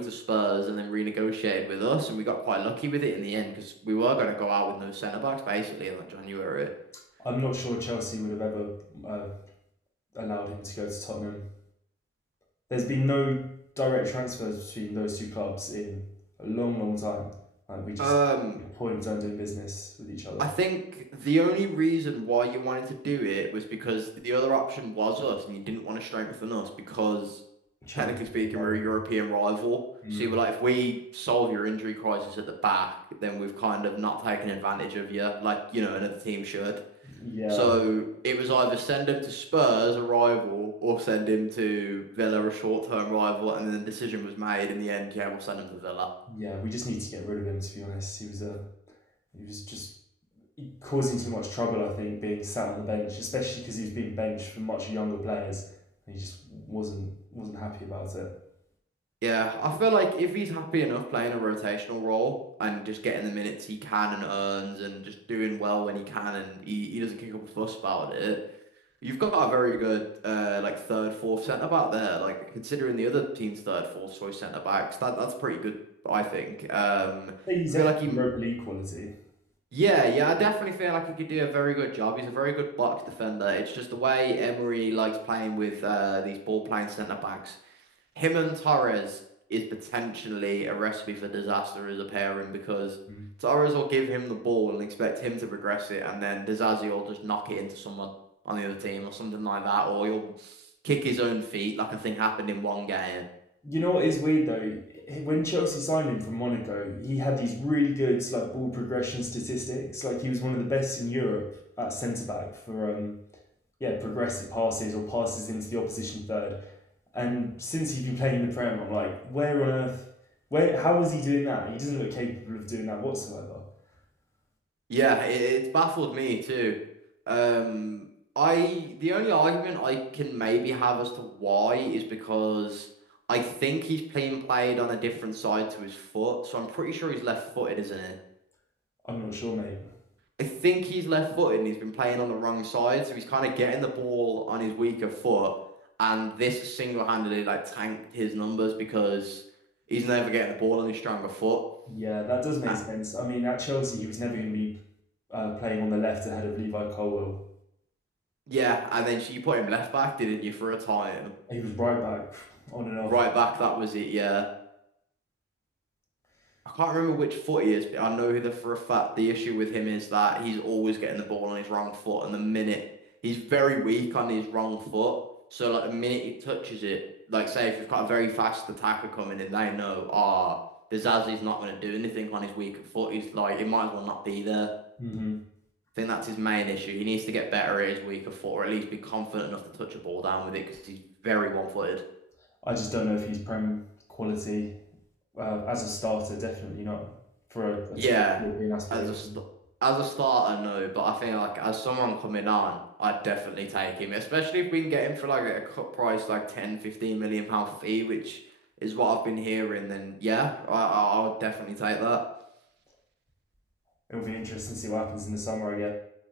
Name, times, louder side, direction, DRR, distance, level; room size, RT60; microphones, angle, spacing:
voice 1, 0.0-6.7 18.0-18.6 20.4-27.4 27.9-29.8 30.1-32.9 33.2-36.7 37.5-46.1 59.2-68.4 69.0-75.7 76.0-77.3 77.7-78.2 79.7-81.0 81.3-87.6 88.2-89.2 89.5-89.6 89.9-93.0 93.4-98.1 98.5-100.5 100.8-103.2 124.9-126.8 127.3-128.0 128.4-132.9 133.3-138.1 140.4-145.5 146.0-149.4 149.9-151.6 152.7-152.8 158.5-161.3 163.0-164.5 166.7-172.8 173.2-175.1 175.5-177.0 177.3-180.6 180.9-184.7 186.0-191.0 191.2-192.0 198.0-198.4 198.9-199.3 199.8-208.4 208.8-212.2, right 3 dB, 60° right, 6 dB, 0.3 m, -28 dB
voice 2, 7.2-9.4 10.1-11.4 12.7-13.5 13.8-16.1 16.4-17.4 17.7-18.1 18.6-20.5 27.8-28.1 28.5-28.8 30.0-30.3 37.2-37.7 46.3-48.7 49.3-49.9 50.6-55.6 56.1-58.4 77.5-79.1 93.1-93.2 103.6-111.5 111.8-113.2 113.8-116.7 117.1-120.0 120.5-123.6 139.0-139.9 151.9-154.7 155.3-157.4 161.5-163.2 185.0-185.4 192.6-193.8 194.1-194.7 195.3-197.1 197.5-198.1 198.4-199.4 214.1-215.9, left 1 dB, 15° left, 2 dB, 0.3 m, -30 dB
3.0 x 2.2 x 2.4 m, 0.74 s
head